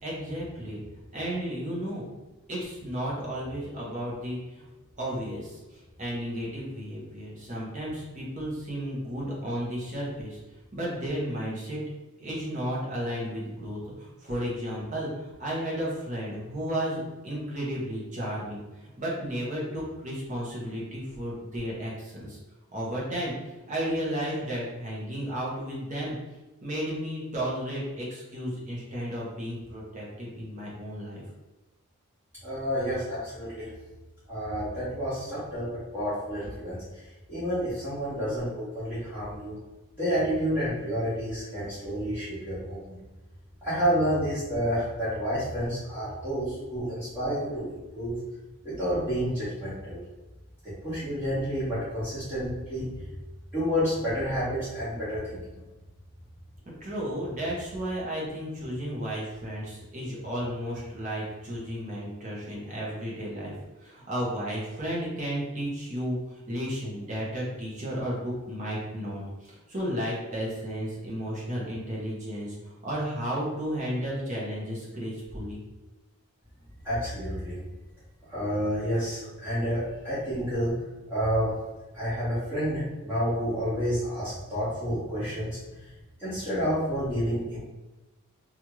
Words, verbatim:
Exactly. And you know, it's not always about the obvious and negative behavior. Sometimes people seem good on the surface, but their mindset is not aligned with growth. For example, I had a friend who was incredibly charming but never took responsibility for their actions. Over time, I realized that hanging out with them made me tolerate excuse instead of being protective in my own life. Uh, yes, absolutely. Uh, that was subtle but powerful influence. Even if someone doesn't openly harm you, their attitude and priorities can slowly shape your own. I have learned this uh, that wise friends are those who inspire you to improve without being judgmental. They push you gently but consistently towards better habits and better thinking. True, that's why I think choosing wise friends is almost like choosing mentors in everyday life. A wise friend can teach you lesson that a teacher or book might not. So like patience, emotional intelligence, or how to handle challenges gracefully. Absolutely. Uh, yes, and uh, I think uh, uh, I have a friend now who always asks thoughtful questions instead of uh, giving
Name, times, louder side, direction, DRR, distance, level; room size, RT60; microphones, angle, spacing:
voice 1, 0.0-0.8 1.1-2.1 2.5-4.7 5.0-10.4 10.7-11.8 12.2-22.4 22.7-23.3 23.7-26.2 26.6-31.2 56.7-75.6, equal, 35° right, -5 dB, 0.9 m, -33 dB
voice 2, 32.4-33.7 34.3-39.6 40.0-43.0 43.6-48.2 48.6-50.0 50.6-52.9 53.5-55.4 76.8-77.6 78.3-80.7 81.1-81.5 81.9-85.6 86.2-87.6, equal, 10° right, -15 dB, 1.3 m, -29 dB
3.1 x 2.4 x 3.0 m, 1.1 s
head